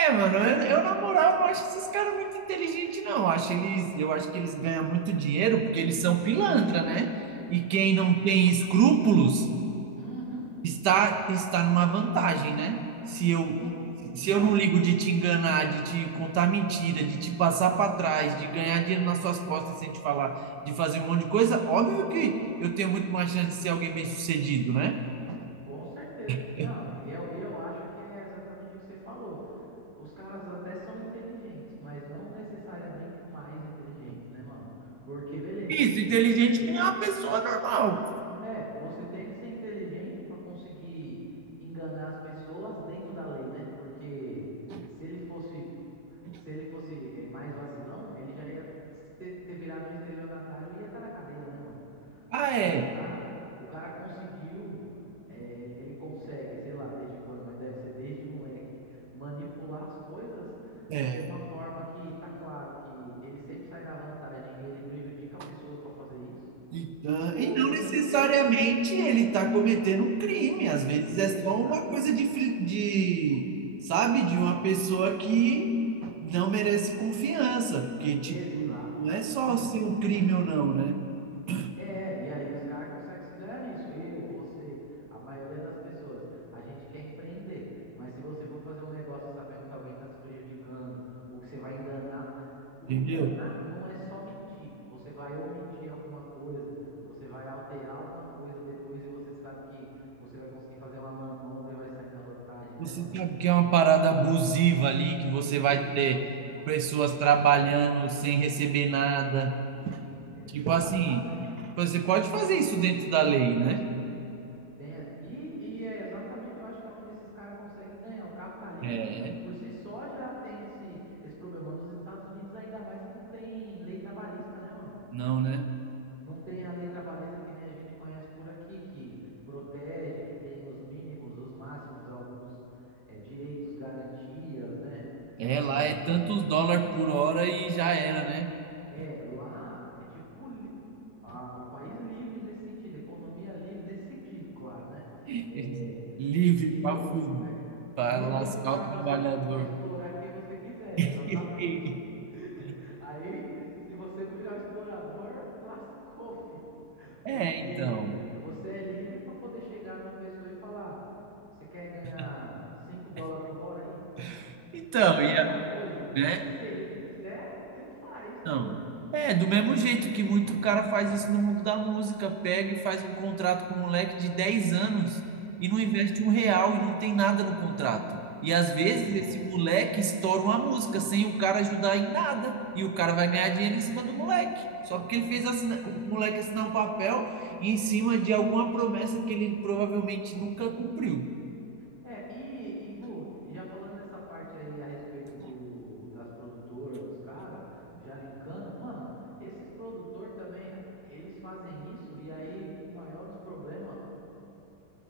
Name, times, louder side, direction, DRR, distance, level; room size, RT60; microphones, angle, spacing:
voice 1, 0.0-7.1 7.5-9.5 10.6-13.6 14.1-25.5 26.3-26.7 35.7-38.1 44.7-44.8 46.3-46.4 52.3-52.9 60.9-61.3 66.7-73.5 73.8-81.0 81.5-81.7 92.9-93.3 102.8-106.3 106.7-110.0 110.5-111.2 111.8-113.9 118.8-119.4 125.1-125.7 135.4-138.6 145.3-145.9 146.2-147.5 148.0-149.8 151.0-152.0 157.2-158.2 162.2-162.3 164.2-165.4 166.1-166.5 168.5-168.8 169.1-175.2 175.6-178.1 178.4-191.3, right 7 dB, 85° right, 8 dB, 1.3 m, -26 dB
voice 2, 9.9-10.5 13.5-13.8 14.1-14.4 25.7-35.8 36.6-36.7 38.4-41.2 41.6-44.5 44.9-45.7 46.4-48.7 49.2-52.3 52.5-54.9 55.3-66.4 67.4-68.5 71.2-71.8 78.2-78.9 79.5-79.7 81.8-87.7 88.0-92.5 92.8-96.8 97.0-99.9 100.2-103.2 105.6-105.8 110.0-111.4 114.8-119.1 119.4-124.9 126.2-129.2 129.5-132.5 133.1-135.0 135.4-136.3 138.9-140.9 141.2-146.0 146.6-147.6 148.0-149.2 149.5-151.7 152.3-156.6 157.0-161.0 161.7-164.0 165.0-166.1 166.6-168.8 175.7-176.0 178.8-179.3 192.0-204.0, right 1 dB, 35° right, -7 dB, 3.7 m, -40 dB
16.0 x 5.9 x 7.4 m, 2.9 s
omnidirectional pair, 1.8 m